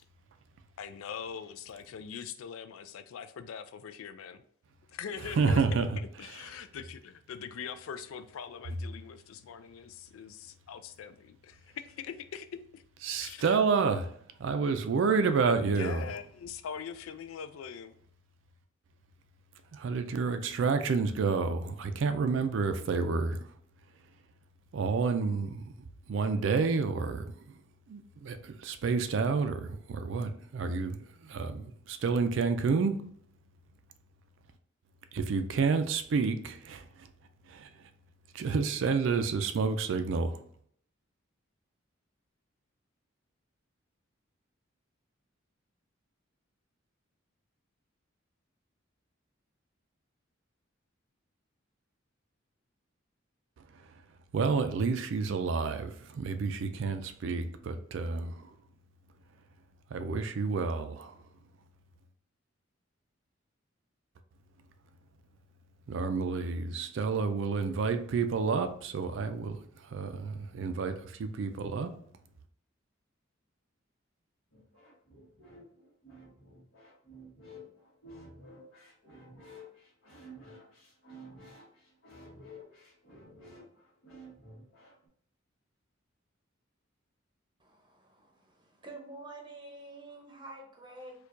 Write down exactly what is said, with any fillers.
I know, it's like a huge dilemma. It's like life or death over here, man. the, the degree of first world problem I'm dealing with this morning is is outstanding. Stella, I was worried about you. Yes, how are you feeling, lovely? How did your extractions go? I can't remember if they were all in one day or spaced out or, or what? Are you uh, still in Cancun? If you can't speak, just send us a smoke signal. Well, at least she's alive. Maybe she can't speak, but uh, I wish you well. Normally, Stella will invite people up, so I will uh, invite a few people up. Good morning. Hi, Greg.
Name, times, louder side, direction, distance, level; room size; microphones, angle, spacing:
voice 1, 0.8-4.4 4.9-5.6 6.0-12.5 12.7-12.8 13.2-13.6 15.6-17.9, left 7 dB, 90° left, 0.3 m, -42 dB
voice 2, 5.4-6.0 13.0-14.1 14.4-16.0 19.7-23.4 24.7-25.7 26.1-27.2 27.9-31.0 31.2-33.0 35.1-36.8 37.5-37.7 38.3-40.4 54.3-58.5 59.9-61.1 65.9-69.6 69.9-72.0, right 4 dB, 65° right, 0.4 m, -29 dB
sound 1, 74.5-85.1, equal, 70° left, 1.2 m, -52 dB
voice 3, 87.6-91.3, right 2 dB, 20° right, 0.7 m, -48 dB
4.4 x 2.3 x 2.5 m
head